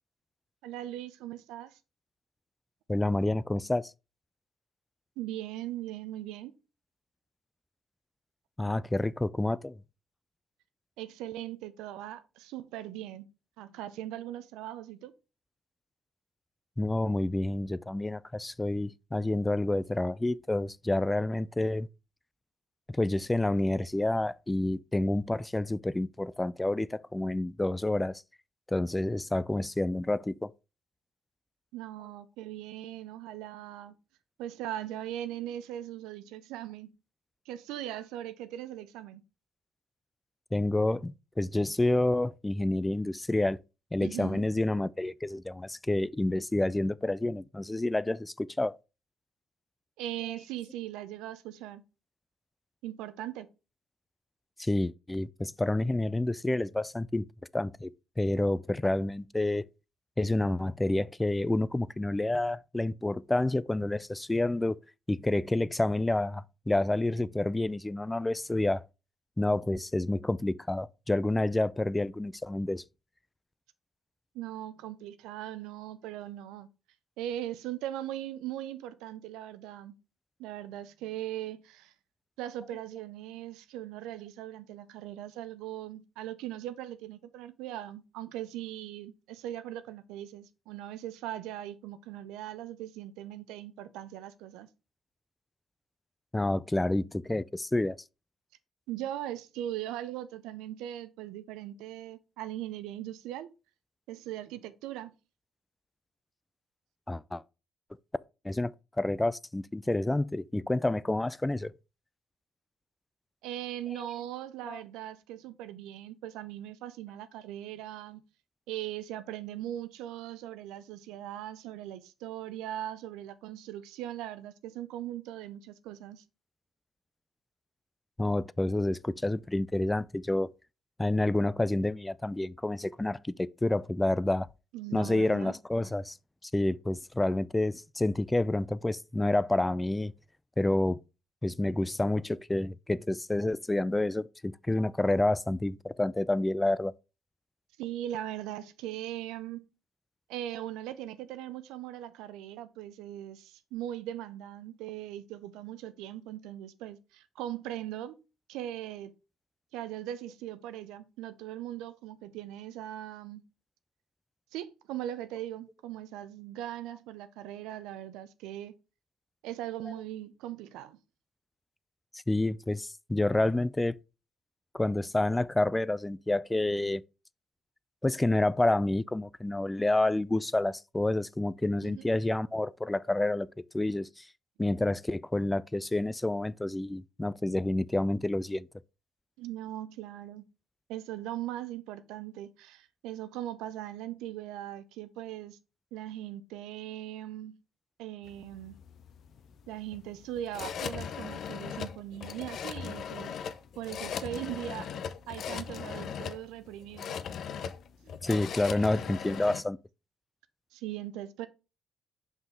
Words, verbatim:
Hola Luis, ¿cómo estás? Hola Mariana, ¿cómo estás? Bien, bien, muy bien. Ah, qué rico, ¿cómo va todo? Excelente, todo va súper bien. Acá haciendo algunos trabajos, ¿y tú? No, muy bien, yo también acá estoy haciendo algo de trabajitos, ya realmente, pues yo estoy en la universidad y tengo un parcial súper importante ahorita como en dos horas, entonces estaba como estudiando un ratico. No, qué bien, ojalá pues te vaya bien en ese susodicho examen. ¿Qué estudias? ¿Sobre qué tienes el examen? Tengo, pues yo estudio ingeniería industrial, el examen Ujú. es de una materia que se llama es que investigación de operaciones, no sé si la hayas escuchado. Eh, sí, sí, la he llegado a escuchar. Importante. Sí, y pues para un ingeniero industrial es bastante importante, pero pues realmente es una materia que uno como que no le da la importancia cuando la está estudiando y cree que el examen le va, le va a salir súper bien y si uno no lo estudia, no, pues es muy complicado. Yo alguna vez ya perdí algún examen de eso. No, complicado, no, pero no. Eh, es un tema muy, muy importante, la verdad. La verdad es que las operaciones que uno realiza durante la carrera es algo a lo que uno siempre le tiene que poner cuidado, aunque sí estoy de acuerdo con lo que dices, uno a veces falla y como que no le da la suficientemente importancia a las cosas. No, claro, ¿y tú qué, qué estudias? Yo estudio algo totalmente pues diferente a la ingeniería industrial, estudio arquitectura. Ah, es una carrera bastante interesante y cuéntame cómo vas con eso. Eh, no, la verdad es que súper bien, pues a mí me fascina la carrera, eh, se aprende mucho sobre la sociedad, sobre la historia, sobre la construcción, la verdad es que es un conjunto de muchas cosas. No, todo eso se escucha súper interesante. Yo en alguna ocasión de mi vida también comencé con arquitectura, pues la verdad no se No, dieron las ¿verdad? cosas. Sí, pues realmente es- sentí que de pronto pues no era para mí, pero pues me gusta mucho que, que tú estés estudiando eso. Siento que es una carrera bastante importante también, la verdad. Sí, la verdad es que mm, eh, uno le tiene que tener mucho amor a la carrera, pues es muy demandante y te ocupa mucho tiempo, entonces pues comprendo que, que hayas desistido por ella. No todo el mundo como que tiene esa. Sí, como lo que te digo, como esas ganas por la carrera, la verdad es que es algo muy complicado. Sí, pues yo realmente cuando estaba en la carrera sentía que pues que no era para mí, como que no le daba el gusto a las cosas, como que no sentía ese amor por la carrera, lo que tú dices, mientras que con la que estoy en este momento, sí, no, pues definitivamente lo siento. No, claro, eso es lo más importante. Eso como pasaba en la antigüedad, que pues la gente, mm, em, la gente estudiaba cosas como que se les imponían y así, y por eso es que hoy en día hay tantos adultos reprimidos. Sí, claro, no, te entiendo bastante. Sí, entonces pues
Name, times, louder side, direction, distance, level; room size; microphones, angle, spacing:
voice 1, 0.6-1.8 5.2-6.6 11.0-13.3 13.6-15.1 31.7-33.9 34.4-36.9 37.5-39.2 44.0-44.4 50.0-51.8 52.8-53.5 74.3-76.7 77.2-79.9 80.4-81.9 82.4-94.7 98.9-103.5 104.1-105.1 113.4-118.2 118.7-126.2 134.7-135.5 147.8-149.7 150.3-158.2 158.5-159.1 159.7-163.4 164.5-168.7 169.4-171.0 181.8-182.1 189.4-190.4 190.9-195.6 195.9-197.6 198.0-198.8 199.7-203.4 203.8-204.9 205.3-207.1 208.0-208.2 210.7-211.5, right 12 dB, 80° right, 0.5 m, -39 dB
voice 2, 2.9-3.9 8.6-9.8 16.8-21.9 22.9-28.2 28.7-30.5 40.5-43.6 43.9-48.8 54.6-57.3 57.5-57.9 58.2-59.7 60.2-64.8 65.1-68.9 69.4-72.8 96.3-98.0 107.1-107.4 108.4-111.7 114.7-114.8 128.2-130.5 131.0-134.5 134.9-136.2 136.4-140.1 140.6-141.0 141.4-146.9 172.3-173.9 174.7-177.0 178.0-183.5 183.7-184.2 184.6-188.7 208.2-209.8, left 2 dB, 15° left, 0.3 m, -29 dB
sound 1, 198.2-209.6, left 7 dB, 65° left, 0.5 m, -39 dB
6.0 x 5.4 x 3.4 m
hypercardioid pair, 50°, 0 cm